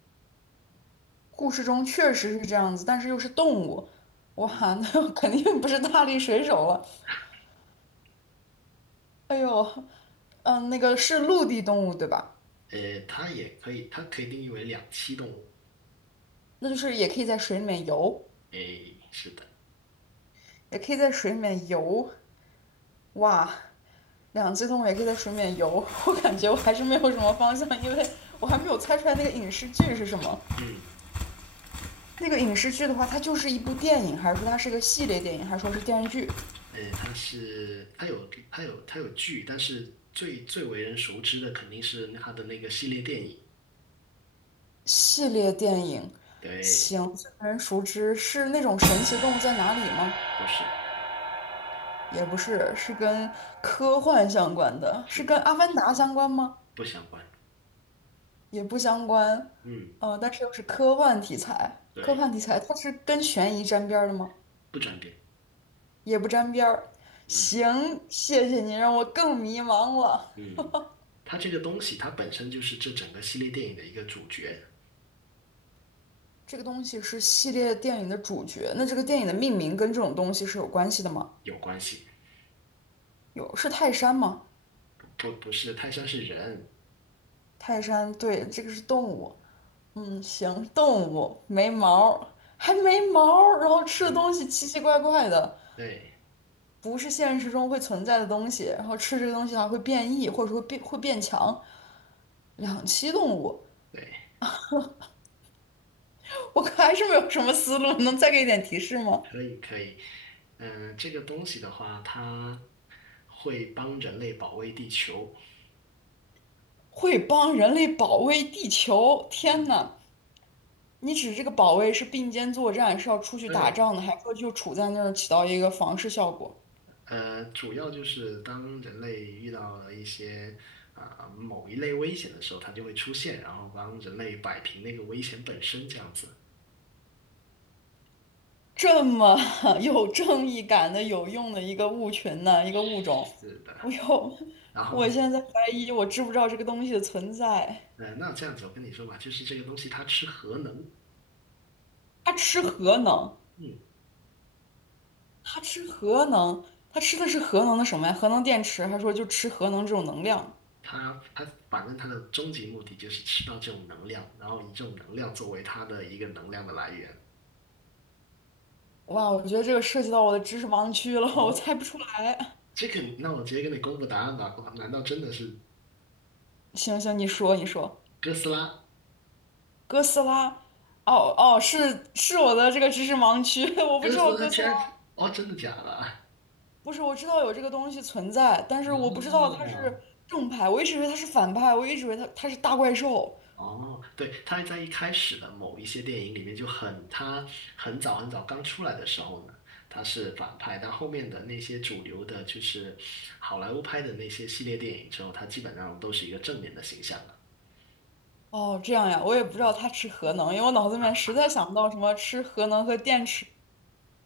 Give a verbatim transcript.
故事中确实是这样子，但是又是动物，哇，那肯定不是大力水手了。哎呦，嗯，那个是陆地动物对吧？呃，它也可以，它可以定义为两栖动物。那就是也可以在水里面游，诶，是的。也可以在水里面游。哇，两栖动物也可以在水里面游，我感觉我还是没有什么方向，因为我还没有猜出来那个影视剧是什么。嗯，那个影视剧的话，它就是一部电影，还是说它是个系列电影，还是说是电视剧？呃，它是它有它有它有剧，但是最最为人熟知的肯定是它的那个系列电影。系列电影，对，行，最为人熟知是那种神奇动物在哪里吗？不是。也不是，是跟科幻相关的，是跟《阿凡达》相关吗？不相关。也不相关，嗯，呃，但是又是科幻题材，科对，幻题材它是跟悬疑沾边儿的吗？不沾边。也不沾边儿。嗯行，谢谢你让我更迷茫了。嗯，它这个东西它本身就是这整个系列电影的一个主角。这个东西是系列电影的主角，那这个电影的命名跟这种东西是有关系的吗？有关系。有，是泰山吗？不不是泰山是人。泰山，对，这个是动物。嗯，行，动物没毛儿，还没毛儿，然后吃的嗯，东西奇奇怪怪的，对。不是现实中会存在的东西，然后吃这个东西的话会变异，或者说变会变强。两栖动物，对，我还是没有什么思路，能再给一点提示吗？可以可以。嗯，这个东西的话，它会帮人类保卫地球。会帮人类保卫地球？天呐，你指这个保卫是并肩作战，是要出去打对。仗的，还是说就处在那儿起到一个防御效果？呃，主要就是当人类遇到了一些啊、某一类危险的时候，它就会出现，然后帮人类摆平那个危险本身，这样子。这么有正义感的、有用的一个物群呢，一个物种，是的。我有，然后，我现在怀疑我知不知道这个东西的存在。呃，那这样子我跟你说吧，就是这个东西它吃核能。它吃核能，嗯，它吃核能，它吃的是核能的什么呀？核能电池，还是说就吃核能这种能量？它它反正它的终极目的就是吃到这种能量，然后以这种能量作为它的一个能量的来源。哇，我觉得这个涉及到我的知识盲区了，我哦，猜不出来。这个那我直接跟你公布答案吧，哇难道真的是行行，你说你说，哥斯拉？哥斯拉，哦哦，是是我的这个知识盲区，我不哥斯知道哥斯拉，拉居然哦，真的假的？不是我知道有这个东西存在，但是我不知道它哦是正派，我一直以为它是反派，我一直以为它它是大怪兽。哦，对，他在一开始的某一些电影里面就很，他很早很早刚出来的时候呢，他是反派，但后面的那些主流的，就是好莱坞拍的那些系列电影之后，他基本上都是一个正面的形象了。哦，这样呀，我也不知道它吃核能，因为我脑子里面实在想不到什么吃核能和电池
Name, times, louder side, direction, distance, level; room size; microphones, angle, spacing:
voice 1, 1.4-3.8 4.4-7.0 9.3-9.9 10.4-12.3 16.6-18.2 20.7-22.1 23.2-23.7 24.3-30.4 32.2-36.3 44.9-46.1 46.6-47.1 47.4-50.2 52.1-56.5 58.5-59.5 60.0-61.8 62.0-64.3 66.1-66.9 67.3-70.3 70.6-70.8 76.5-81.3 83.4-84.4 87.6-89.3 90.0-92.3 92.6-95.5 96.8-101.9 102.6-103.6 104.4-104.9 106.2-109.2 117.0-119.9 121.0-126.5 138.8-143.3 143.8-144.5 144.9-147.8 152.3-153.3 155.5-156.6 156.9-160.5 169.1-172.5 176.7-177.9 179.9-180.6 181.1-184.9 186.9-189.9 190.3-193.3 208.5-213.4, left 3 dB, 30° left, 0.8 m, -24 dB
voice 2, 12.7-15.4 18.5-19.4 30.6-30.9 36.7-39.9 40.1-43.3 46.4-47.0 50.4-50.7 55.1-55.2 56.8-57.3 59.6-59.9 62.0-62.2 64.7-65.1 67.3-67.5 70.4-70.7 71.3-74.7 81.4-82.4 85.0-86.6 94.0-94.2 95.8-96.1 103.9-104.3 109.2-112.6 112.9-115.7 119.6-119.7 123.5-123.7 127.1-136.3 142.7-143.9 144.7-145.2 148.0-150.8 153.6-153.8 160.8-167.2 171.3-171.6 172.8-175.5 178.2-178.7 184.0-184.9 185.2-186.2 188.8-189.9 193.6-207.4 211.0-211.3, right 2 dB, 65° right, 3.1 m, -35 dB
sound 1, 24.9-37.7, left 1 dB, 5° left, 1.6 m, -38 dB
sound 2, 48.8-54.0, right 3 dB, 25° right, 0.7 m, -31 dB
12.0 x 5.4 x 8.3 m
head